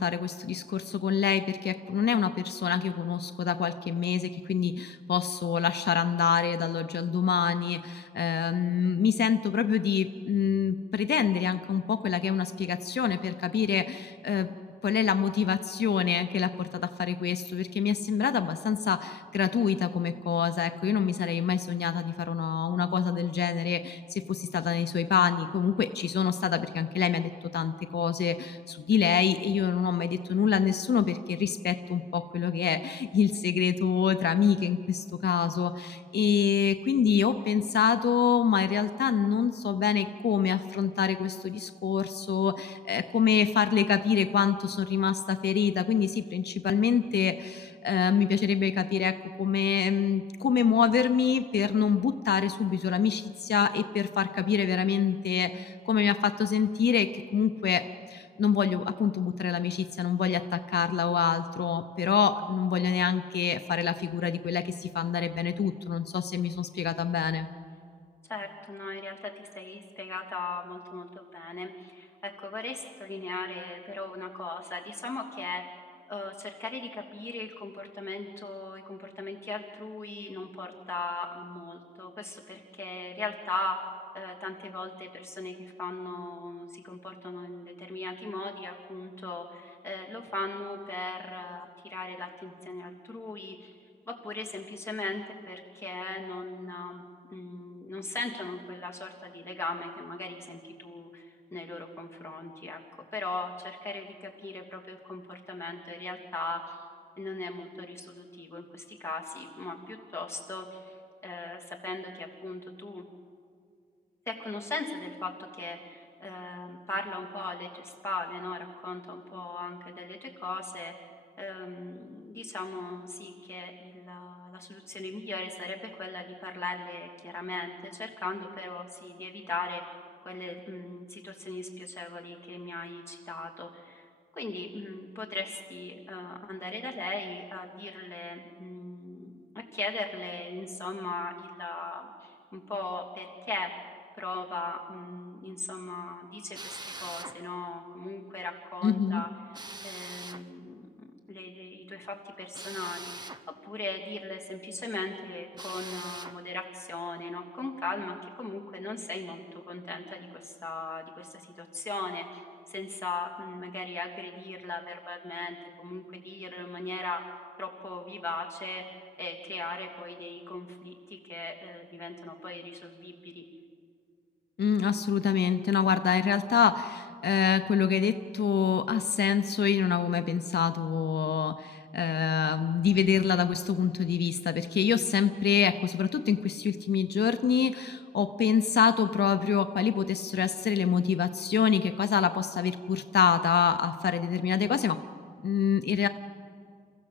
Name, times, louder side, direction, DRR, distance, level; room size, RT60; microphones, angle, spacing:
voice 1, 0.0-14.5 14.8-67.5 148.8-149.2 174.6-195.0 195.4-196.1, left 7 dB, 85° left, 10 dB, 0.7 m, -26 dB
voice 2, 68.3-75.6 76.1-83.8 84.1-93.8 94.1-102.8 103.1-106.8 107.2-113.0 114.3-120.9 121.4-129.8 130.2-134.1 134.4-143.9 144.2-153.3 153.6-167.2 167.6-168.8 169.2-173.4, left 3 dB, 15° left, -2 dB, 2.9 m, -38 dB
Drill, 146.5-147.4 149.5-150.4 152.5-153.4 155.5-156.4, right 2 dB, 25° right, 0.9 m, -42 dB
29.0 x 15.5 x 7.7 m, 2.2 s
wide cardioid pair, 120°, 17 cm